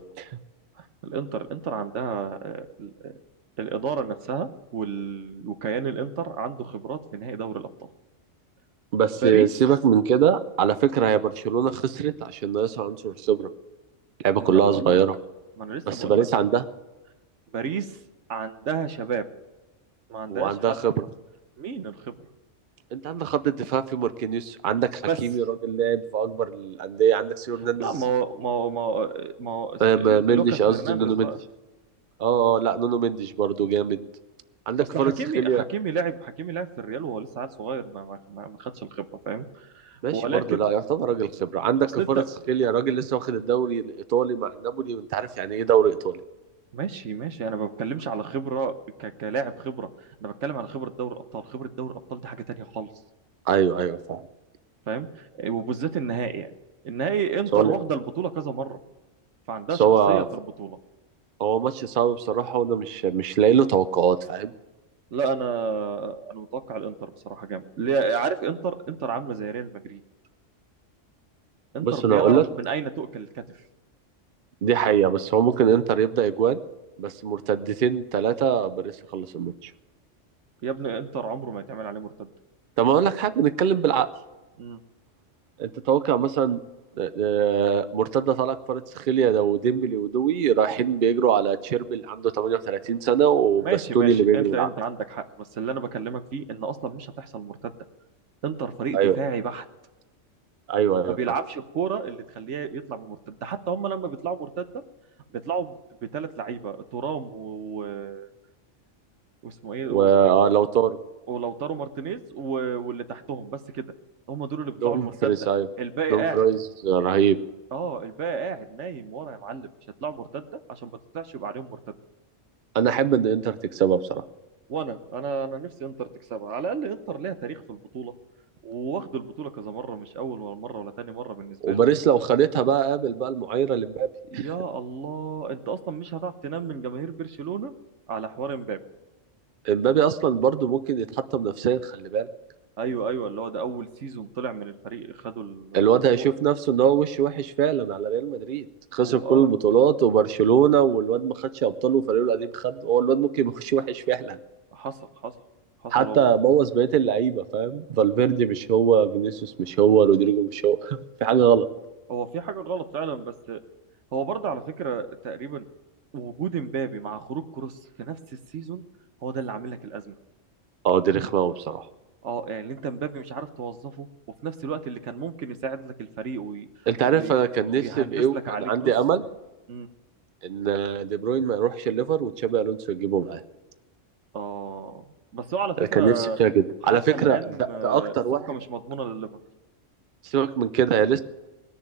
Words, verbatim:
الانتر الانتر عندها آه، ال- الاداره نفسها وال- وكيان الانتر عنده خبرات في نهائي دوري الابطال. بس سيبك باريس من كده، على فكرة هي برشلونة خسرت عشان ناقصها عنصر الخبرة، اللعيبة ما انا كلها بقول لك صغيرة. ما انا لسه بس بقول باريس لك عندها باريس عندها شباب، ما عندهاش وعندها حد. خبرة. مين الخبره؟ انت عندك خط الدفاع في ماركينيوس، عندك حكيمي بس راجل لاعب في اكبر الانديه، عندك سيو لا، ما هرنانديز. هو ما هو ما هو ما هو آه، اسمه ما- ايه، مندش، لوكاس قصدي هرنانديز نونو بقى. مندش. اه اه لا، نونو مندش برضو جامد. عندك اصل حكيمي كفاراتسخيليا. حكيمي لعب حكيمي لعب في الريال وهو لسه عيل صغير، ما ما ما ما خدش الخبره، فاهم؟ ماشي برضو، لا ولكن يعتبر راجل خبره. عندك اصل انت كفاراتسخيليا راجل لسه واخد الدوري الايطالي مع نابولي، وانت عارف يعني ايه دوري ايطالي. ماشي ماشي، انا ما بتكلمش على خبره ك... كلاعب خبره، انا بتكلم على خبره دوري الابطال. خبره دوري الابطال دي حاجه تانية خالص، ايوه ايوه فاهم. فاهم؟ وبالذات النهائي، يعني النهائي بس انتر هو واخده البطوله كذا مره، فعندها بس شخصيه في هو البطوله. هو ماتش صعب بصراحه، وانا مش مش لاقي له توقعات، فاهم. لا، انا انا متوقع الانتر بصراحه جامد. ليه؟ عارف انتر انتر عامله زي ريال مدريد. انتر بص انا هقول بيعرف من لك، اين تؤكل الكتف. دي حقيقه. بس هو ممكن انتر يبدا اجوان، بس مرتدتين ثلاثه باريس يخلص الماتش. يا ابني انتر عمره ما يتعمل عليه مرتد. طب ما اقول لك حاجه، نتكلم بالعقل. مم. انت توقع مثلا آه، مرتده طالع كفاراتسخيليا ده وديمبلي ودوي رايحين بيجروا على تشيربي اللي عنده ثمانية وثلاثين سنه، ماشي وباستوني اللي ماشي، بيجري انت انت بالعافيه. عندك حق، بس اللي انا بكلمك فيه ان اصلا مش هتحصل مرتده. انتر فريق ايوه دفاعي بحت، ايوه ما ايوه فاهم. بيلعبش الكوره اللي تخليه يطلع بمرتده. حتى هم لما بيطلعوا مرتده بيطلعوا بثلاث لعيبه، ترام و... واسمه ايه واسمه ايه ولو طار ولوتارو مارتينيز و... واللي تحتهم، بس كده. هم دول اللي بيطلعوا دوم فريز، المرتده، ايوه الباقي دوم قاعد. فرايز رهيب. اه الباقي قاعد نايم ورا يا معلم، مش هيطلعوا مرتده عشان ما تطلعش يبقى عليهم مرتده. انا احب ان انتر تكسبها بصراحه. وانا انا انا نفسي انتر تكسبها، على الاقل انتر ليها تاريخ في البطوله، وواخد البطوله كذا مره، مش اول ولا مره ولا تاني مره بالنسبه لي. وباريس لو خدتها بقى قابل بقى المعايره لمبابي. يا الله، انت اصلا مش هتعرف تنام من جماهير برشلونه على حوار امبابي. مبابي اصلا برضو ممكن يتحطم نفسيا، خلي بالك. ايوه ايوه، اللي هو ده اول سيزون طلع من الفريق خدوا الواد البطوله. هيشوف نفسه ان هو وش وحش فعلا على ريال مدريد، خسر كل واه البطولات وبرشلونه، والواد ما خدش ابطال وفريقه القديم خد. هو الواد ممكن يخش وحش فعلا. حصل حصل حصل حتى والله. بوظ بقيه اللعيبه، فاهم. فالفيردي مش هو، فينيسيوس مش هو، رودريجو مش هو. في حاجه غلط. هو في حاجه غلط فعلا، بس هو برضه على فكره تقريبا وجود امبابي مع خروج كروس في نفس السيزون هو ده اللي عامل لك الازمه. اه دي رخمه قوي بصراحه. اه يعني انت مبابي مش عارف توظفه، وفي نفس الوقت اللي كان ممكن يساعد لك الفريق وي... انت عارف انا وي... كان نفسي في ايه، ويهندس لك وكان عليه عندي كروس. امل امم ان دي بروين ما يروحش الليفر وتشابي الونسو يجيبه معاه. اه بس هو على انا كان نفسي فكره فيها جدا على حتى فكره. الان ده, ده آه، اكتر الصفقه واحد. مش مضمونه لليفر. سيبك من كده، هي لسه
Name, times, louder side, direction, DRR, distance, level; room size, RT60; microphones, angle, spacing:
voice 1, 0.8-3.1 3.6-7.9 9.2-9.5 14.4-15.0 15.6-16.2 17.5-18.0 18.3-19.3 20.1-20.8 21.6-22.1 25.1-25.2 27.8-31.4 34.8-40.6 41.8-42.3 46.7-49.9 50.2-52.9 54.9-56.5 56.8-58.8 59.5-60.8 65.1-70.0 71.7-73.6 80.6-82.3 84.6-84.8 93.6-97.7 98.4-99.6 101.1-104.8 105.3-108.3 109.4-110.2 111.3-113.9 114.3-115.3 115.8-116.5 117.7-119.7 120.0-120.4 120.7-121.8 124.7-128.1 128.6-131.9 134.3-137.7 138.1-138.8 142.8-146.3 149.0-149.5 154.7-155.0 155.2-155.3 155.8-156.3 162.1-163.6 164.1-165.7 166.1-168.2 168.5-168.8 169.2-170.1 172.2-174.1 174.4-176.7 177.0-177.3 177.8-178.9 179.7-179.9 184.3-185.0 185.3-186.4 186.8-188.2 188.5-189.3, right 6 dB, 70° right, 10 dB, 1.2 m, -31 dB
voice 2, 8.9-13.5 14.2-15.1 15.9-16.6 20.3-21.0 22.9-27.9 29.8-31.3 32.2-34.0 34.7-35.6 40.0-42.2 42.5-46.2 53.5-54.2 57.5-57.7 59.8-60.3 61.4-64.5 71.8-72.4 74.6-76.6 77.0-79.7 82.8-84.1 85.6-86.6 87.0-93.7 93.9-94.7 98.9-99.2 100.7-101.2 109.9-111.0 114.8-115.7 116.1-117.4 122.7-124.2 131.6-134.1 134.3-134.5 139.6-142.3 145.7-148.7 148.9-154.4 155.9-161.7 170.8-171.8 176.9-179.2 180.4-183.4 185.8-187.4 187.8-188.4 190.2-191.2, right 9 dB, 55° right, 13 dB, 0.6 m, -22 dB
20.0 x 7.0 x 8.9 m, 1.1 s
omnidirectional pair, 1.3 m